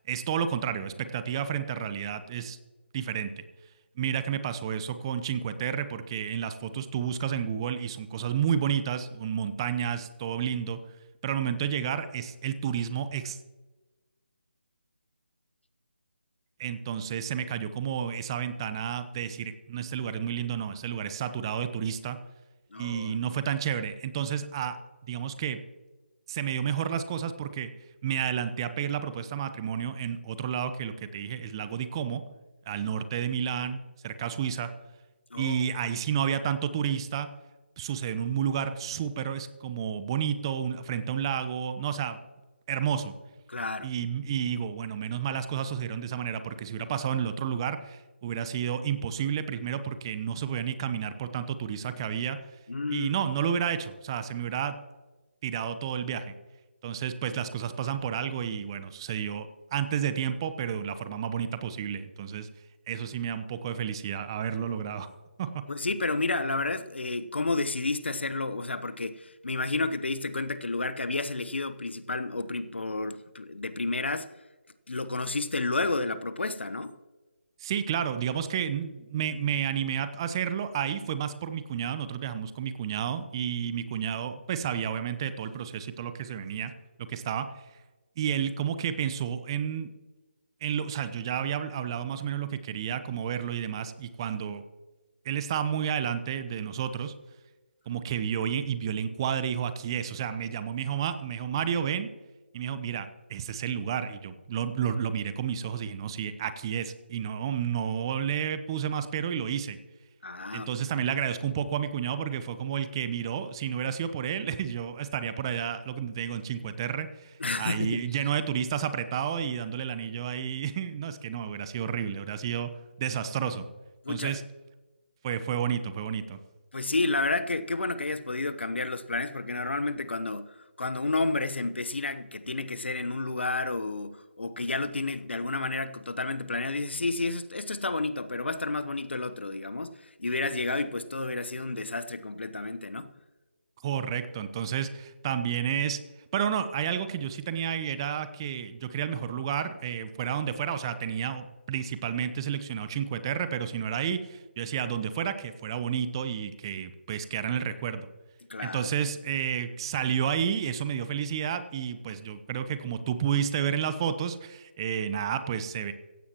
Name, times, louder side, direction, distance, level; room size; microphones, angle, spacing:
voice 1, 0.1-2.6 2.9-3.4 4.0-10.8 11.2-13.4 16.6-22.2 22.8-24.8 25.1-25.6 26.3-27.7 28.0-32.2 32.7-34.7 35.3-37.3 37.8-42.2 42.7-43.1 43.8-52.4 52.9-54.8 55.4-56.4 56.8-62.5 62.9-65.1 65.4-65.6 77.6-86.7 87.0-87.5 88.2-89.9 90.6-94.6 95.2-97.1 97.9-102.1 102.5-109.8 110.5-122.7 123.0-123.7 124.1-124.4 125.2-126.4 143.8-146.0 146.3-158.1 158.6-165.9, right 8 dB, 25° right, 0.8 m, -31 dB
voice 2, 22.7-23.2 35.3-35.6 43.5-43.9 52.7-53.1 65.7-74.3 74.9-77.0 110.2-110.7 117.4-118.0 124.0-124.4 126.7-139.9 140.2-143.1 158.5-158.9, left 3 dB, 70° left, 1.0 m, -31 dB
17.0 x 15.5 x 3.0 m
figure-of-eight pair, 155°, 6 cm